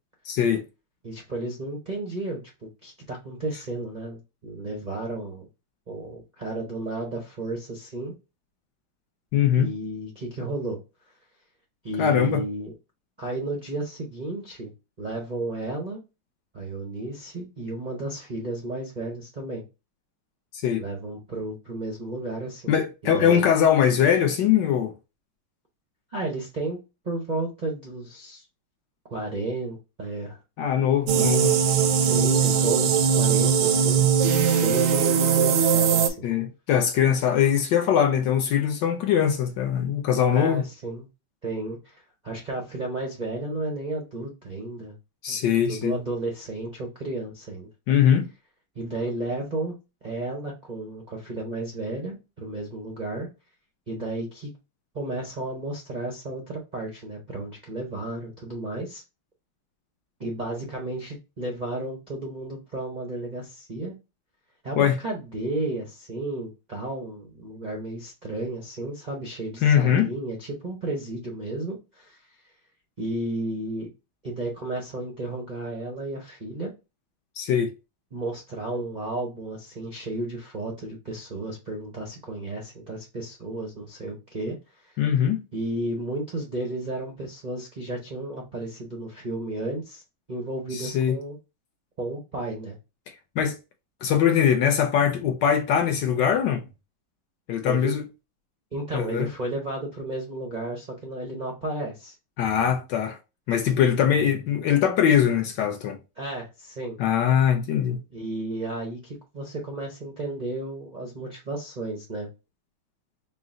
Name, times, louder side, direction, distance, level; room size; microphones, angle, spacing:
voice 1, 0.3-0.6 9.3-9.7 12.0-12.4 20.6-20.8 22.7-24.9 30.6-31.5 36.2-40.7 45.2-46.0 47.9-48.3 64.8-65.0 69.6-70.1 77.4-77.7 85.0-85.4 90.7-91.1 93.4-93.5 94.0-96.6 97.5-98.0 98.9-99.3 102.4-103.2 103.5-106.0 107.0-108.0, left 8 dB, 70° left, 1.1 m, -22 dB
voice 2, 1.0-5.5 5.9-8.1 9.6-10.8 11.8-12.7 13.2-14.7 15.0-16.0 16.5-19.6 20.8-22.8 23.0-23.4 26.1-26.8 27.0-28.4 29.1-30.4 31.2-31.3 32.1-36.2 40.3-41.1 41.4-45.0 45.3-45.4 45.7-47.7 48.7-49.8 50.0-53.3 53.9-54.5 54.9-59.0 60.2-63.9 64.6-72.2 73.0-73.9 74.2-76.7 78.1-84.6 84.8-84.9 85.5-90.0 90.3-91.4 92.0-92.8 97.6-97.9 98.7-102.1 106.2-107.0 108.1-112.3, right 2 dB, 65° right, 0.4 m, -33 dB
sound 1, 31.1-36.1, right 7 dB, 85° right, 1.5 m, -20 dB
4.7 x 2.0 x 3.7 m
omnidirectional pair, 2.2 m